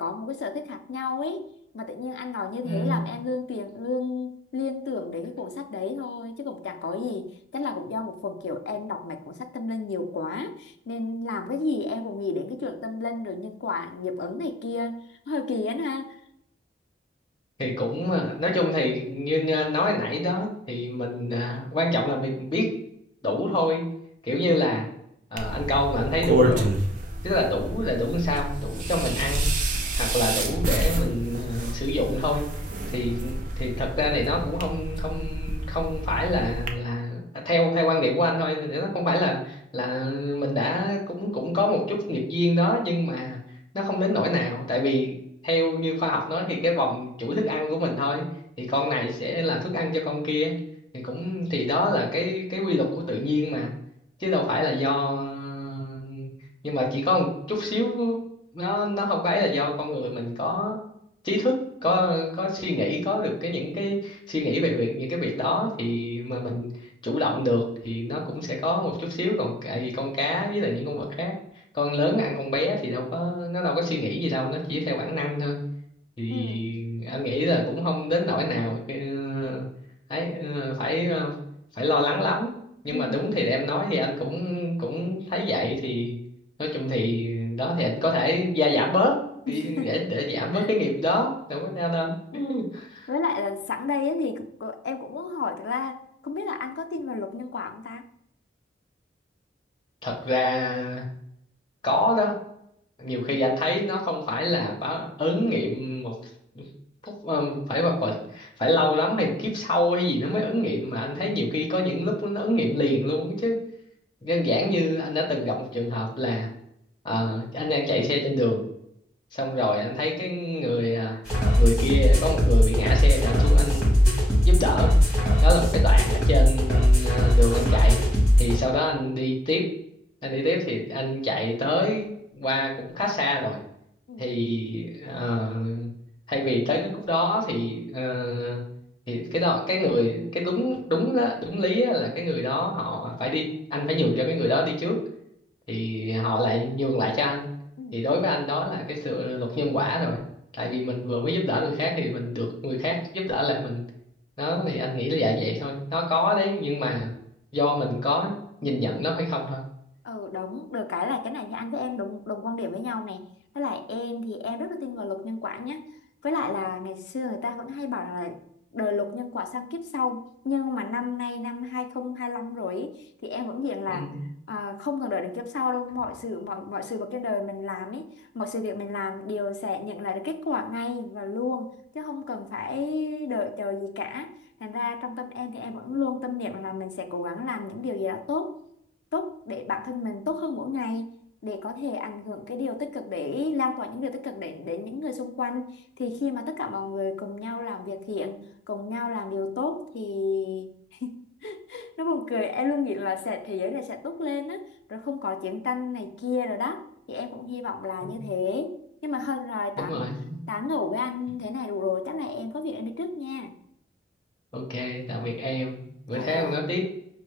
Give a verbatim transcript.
có một cái sở thích khác nhau ấy, mà tự nhiên anh nói như thế làm Ừ. em lương tiền lương liên tưởng đến cái cuốn sách đấy thôi, chứ cũng chẳng có gì. Chắc là cũng do một phần kiểu em đọc mấy cuốn sách tâm linh nhiều quá, nên làm cái gì em cũng nghĩ đến cái chuyện tâm linh rồi nhân quả nghiệp ứng này kia, hơi kỳ á ha. Thì cũng ờ, nói chung thì như nói nãy đó thì mình à, quan trọng là mình biết đủ thôi, kiểu như là ờ, anh câu mà anh thấy đủ rồi, Fortune. tức là đủ là đủ làm sao, đủ cho mình ăn hoặc là đủ để mình ờ, sử dụng thôi. Thì thì thật ra thì nó cũng không không không phải là là theo theo quan điểm của anh thôi, thì nó không phải là là mình đã cũng cũng có một chút nghiệp duyên đó, nhưng mà nó không đến nỗi nào, tại vì theo như khoa học nói thì cái vòng chuỗi thức ăn của mình thôi, thì con này sẽ là thức ăn cho con kia, thì cũng thì đó là cái cái quy luật của tự nhiên mà, chứ đâu phải là do, nhưng mà chỉ có một chút xíu, nó nó không phải là do con người mình có trí thức, có có suy nghĩ, có được cái những cái suy nghĩ về việc những cái việc đó thì mà mình chủ động được, thì nó cũng sẽ có một chút xíu. Còn tại vì con cá với là những con vật khác, con lớn ăn con bé thì đâu có, nó đâu có suy nghĩ gì đâu, nó chỉ theo bản năng thôi. Ừ. Thì anh nghĩ là cũng không đến nỗi nào cái- ấy ờ, phải ờ, phải lo lắng lắm. Nhưng mà đúng thì em nói thì anh cũng cũng thấy vậy. Thì nói chung thì đó, thì anh có thể gia giảm bớt đi để để giảm bớt cái nghiệp đó, đâu có sao đâu. Ừ. Với lại là sẵn đây ấy, thì c- em cũng muốn hỏi là không biết là anh có tin vào luật nhân quả không ta? Thật ra có đó, nhiều khi anh thấy nó không phải là báo ứng nghiệm một phút, um, phải mà phải, phải lâu lắm hay kiếp sau hay gì nó mới ứng nghiệm, mà anh thấy nhiều khi có những lúc nó ứng nghiệm liền luôn chứ. Đơn giản như anh đã từng gặp một trường hợp là ờ, anh đang chạy xe trên đường, xong rồi anh thấy cái người à, người kia có một người bị ngã xe, thì anh xuống anh giúp đỡ. Đó là một cái đoạn ở trên à, đường anh chạy. Thì sau đó anh đi tiếp, anh đi tiếp thì anh chạy tới qua cũng khá xa rồi. Ừ. Thì ờ, thay vì tới cái khúc đó thì ờ, thì cái đó cái người cái đúng đúng đó, đúng lý á, là cái người đó họ phải đi, anh phải nhường cho cái người đó đi trước, thì họ lại nhường lại cho anh. Ừ. Thì đối với anh đó là cái sự luật nhân quả rồi, tại vì mình vừa mới giúp đỡ người khác thì mình được người khác giúp đỡ lại mình. Đó thì anh nghĩ là vậy vậy thôi, nó có đấy, nhưng mà do mình có nhìn nhận nó hay không thôi. Ừ đúng, được cái là cái này thì anh với em đúng đồng quan điểm với nhau này. Với lại em thì em rất là tin vào luật nhân quả nhé. Với lại là ngày xưa người ta vẫn hay bảo là đời luật nhân quả sao kiếp sau. Nhưng mà năm nay năm hai không hai lăm rồi ý, thì em vẫn diện là Ừ. à, không cần đợi đến kiếp sau đâu. Mọi sự mọi, mọi sự vào cái đời mình làm ấy, mọi sự việc mình làm đều sẽ nhận lại được kết quả ngay và luôn, chứ không cần phải đợi chờ gì cả. Thành ra trong tâm em thì em vẫn luôn tâm niệm là mình sẽ cố gắng làm những điều gì đó tốt tốt để bản thân mình tốt hơn mỗi ngày, để có thể ảnh hưởng cái điều tích cực, để lan tỏa những điều tích cực đến đến những người xung quanh. Thì khi mà tất cả mọi người cùng nhau làm việc thiện, cùng nhau làm điều tốt thì nó buồn cười, em luôn nghĩ là sẽ thế giới này sẽ tốt lên á, rồi không có chiến tranh này kia rồi đó. Thì em cũng hy vọng là như thế. Nhưng mà hơn rồi, Đúng tán rồi. tán ngủ với anh thế này đủ rồi, chắc là em có việc em đi trước nha. Ok, tạm biệt em, bữa Dạ khác em rồi. nói tiếp.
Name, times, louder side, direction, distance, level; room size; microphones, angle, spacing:
voice 1, 0.0-1.5 1.7-15.0 15.3-16.2 76.3-76.7 82.9-83.3 89.5-89.9 90.6-90.7 92.3-92.6 93.1-98.0 103.0-103.5 134.1-134.3 147.8-148.0 150.7-150.9 160.0-163.2 163.5-165.8 166.2-168.4 168.7-172.9 173.2-174.2 174.5-178.1 178.3-181.7 181.9-184.3 184.6-188.6 189.1-191.1 191.4-195.7 196.0-200.7 201.0-201.1 201.4-210.1 210.5-213.5 216.1-216.6, left 4 dB, 70° left, 0.4 m, -31 dB
voice 2, 2.6-3.0 17.6-22.7 23.2-23.8 24.2-24.9 25.3-26.7 27.2-29.4 29.9-32.4 32.9-43.4 43.7-45.2 45.4-48.2 48.6-50.6 50.9-53.7 54.2-56.3 56.6-58.2 58.5-60.8 61.2-66.7 67.0-71.3 71.7-75.6 76.2-79.7 80.1-81.3 81.8-82.5 82.8-86.2 86.6-89.2 89.5-93.1 100.0-101.0 101.8-102.3 103.0-106.1 106.5-106.6 107.0-113.6 114.2-116.5 117.0-118.6 119.3-121.2 121.6-124.0 124.4-124.9 125.4-128.0 128.4-129.6 130.2-133.6 134.2-135.9 136.3-138.6 139.1-145.0 145.7-147.5 147.9-150.2 150.5-153.8 154.4-157.1 157.5-158.3 158.6-159.6 173.9-174.2 208.0-208.1 209.8-210.4 214.5-216.8, left 1 dB, 25° left, 0.7 m, -26 dB
sound 1, 25.4-36.7, right 1 dB, 45° right, 0.4 m, -28 dB
sound 2, 121.2-128.6, left 1 dB, 5° right, 1.3 m, -19 dB
5.2 x 2.0 x 3.1 m
head